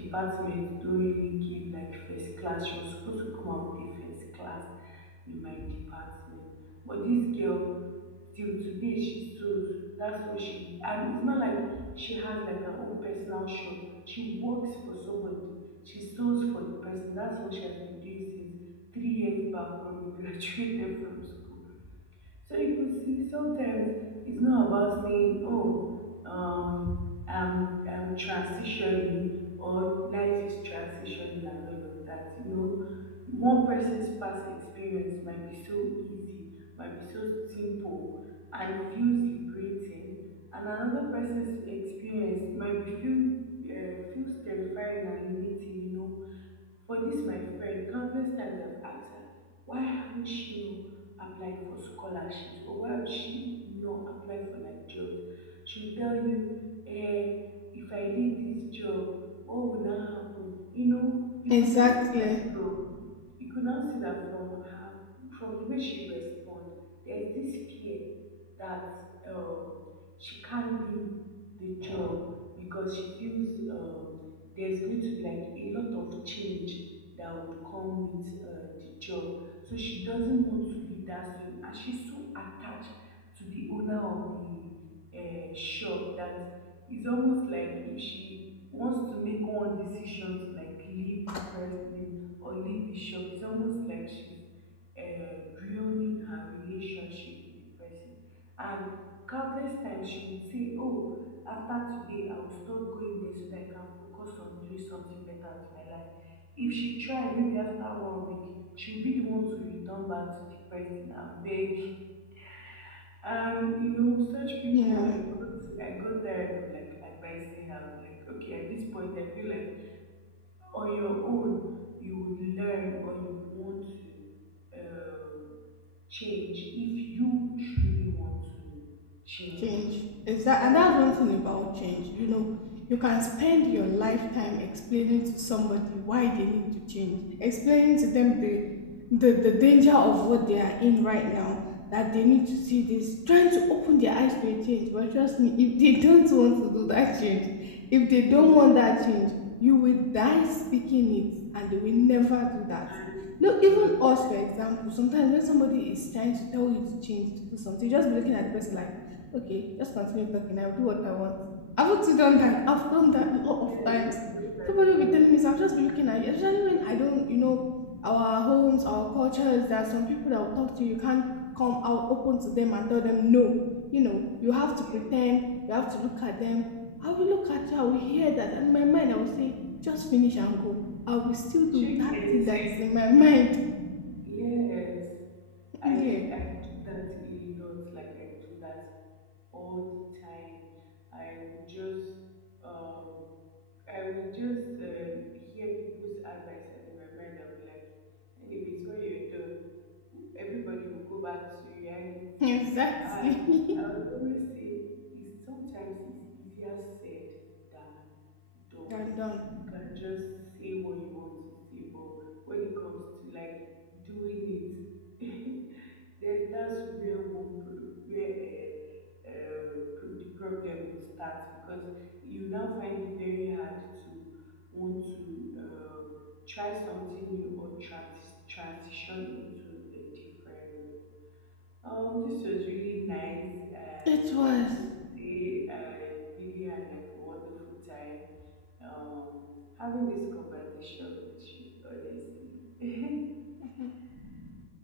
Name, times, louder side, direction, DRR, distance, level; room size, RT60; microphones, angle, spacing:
voice 1, 0.0-6.5 6.8-7.7 8.4-9.7 10.0-11.6 12.0-13.8 14.1-15.4 15.9-18.5 18.9-21.2 21.5-21.6 22.5-23.9 24.2-25.8 26.2-26.9 27.3-29.3 29.6-32.7 33.3-36.4 36.8-38.1 38.5-40.1 40.5-43.3 43.6-46.1 46.9-49.2 49.7-50.8 51.2-55.1 55.7-56.5 56.9-57.4 57.7-59.0 59.4-61.2 61.4-61.9 62.4-63.1 63.4-64.9 65.3-66.7 67.1-68.0 68.6-68.8 69.2-69.8 70.2-71.1 71.6-72.2 72.6-74.1 74.6-76.8 77.1-78.1 78.4-78.8 79.0-79.3 79.7-82.8 83.4-84.7 85.1-86.4 86.9-88.4 88.7-92.1 92.4-94.2 95.0-97.3 97.8-97.9 98.6-98.9 99.3-101.0 101.5-103.8 104.1-106.1 106.6-108.4 108.8-110.3 110.7-111.9 112.4-119.6 120.6-121.6 122.0-124.2 124.7-125.5 126.1-128.8 129.3-129.7 130.1-130.7 131.5-133.1 133.4-133.5 134.1-136.2 136.5-137.5 138.3-139.1 140.8-140.9 141.2-141.4 141.6-142.3 142.9-143.1 144.5-144.6 145.0-145.1 145.4-145.5 147.8-148.0 148.3-148.5 150.9-151.0 151.3-151.9 152.2-153.9 154.7-155.4 155.7-155.8 156.1-158.0 158.3-159.5 159.8-161.8 163.6-165.1 165.8-168.1 170.5-170.6 170.9-171.7 174.8-175.3 175.6-177.2 177.7-183.2 183.8-185.0 185.8-188.8 189.5-189.9 190.2-190.6 191.1-192.0 192.6-193.2 193.9-195.2 195.5-197.8 198.4-199.6 200.1-202.6 203.0-204.8 205.1-207.2 207.7-207.9 208.7-209.0 209.4-210.2 210.6-211.3 211.7-212.1 212.5-213.5 214.1-214.6 215.2-215.9 216.2-218.7 219.2-220.1 220.4-221.4 221.7-221.8 222.2-223.8 224.1-224.2 224.7-226.1 226.5-228.1 228.5-231.0 231.8-233.5 233.7-234.2 234.6-237.4 237.9-238.2 238.8-239.5 239.8-243.2 244.1-244.5, right 1 dB, 20° right, -2 dB, 2.0 m, -35 dB
voice 2, 61.5-62.4 91.3-91.4 114.7-115.2 129.6-132.4 132.9-136.6 136.9-138.6 139.1-141.6 141.9-149.3 149.6-151.2 151.5-152.9 153.4-158.9 159.3-161.3 161.8-164.1 164.7-167.6 168.0-171.2 171.6-173.5 173.9-175.4 175.7-176.6 177.0-179.5 179.8-180.8 181.1-183.5 185.8-186.3 202.4-202.9 203.2-203.6 208.9-209.4 234.1-234.8 243.6-243.9, left 5 dB, 75° left, 2 dB, 0.4 m, -24 dB
10.5 x 9.4 x 2.2 m, 1.4 s
omnidirectional pair, 1.4 m